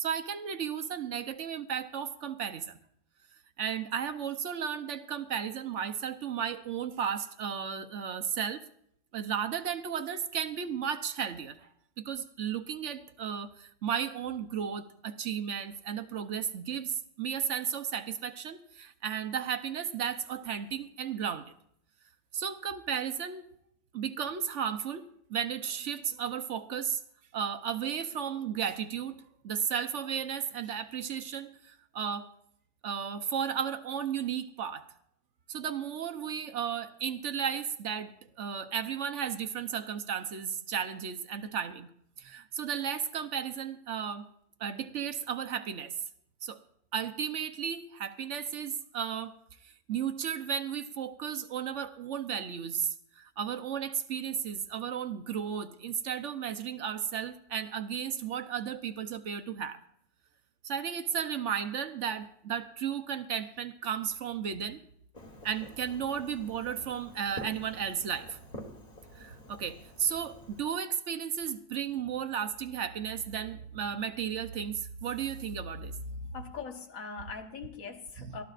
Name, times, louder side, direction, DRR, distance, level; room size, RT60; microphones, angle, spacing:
voice 1, 0.0-2.8 3.6-8.6 9.1-11.7 12.0-21.5 22.3-23.4 23.9-27.0 27.3-32.3 32.8-34.8 35.5-41.9 42.2-44.3 44.6-46.0 46.4-46.6 46.9-49.4 49.6-59.8 60.6-64.8 65.4-68.4 69.1-76.0 78.2-78.4, right 8 dB, 65° right, 10 dB, 1.1 m, -34 dB
Fireworks, 65.1-70.6, left 1 dB, 30° left, 1.4 m, -48 dB
voice 2, 76.3-78.4, left 5 dB, 85° left, 5 dB, 1.7 m, -41 dB
23.5 x 14.0 x 2.5 m, 0.69 s
omnidirectional pair, 1.4 m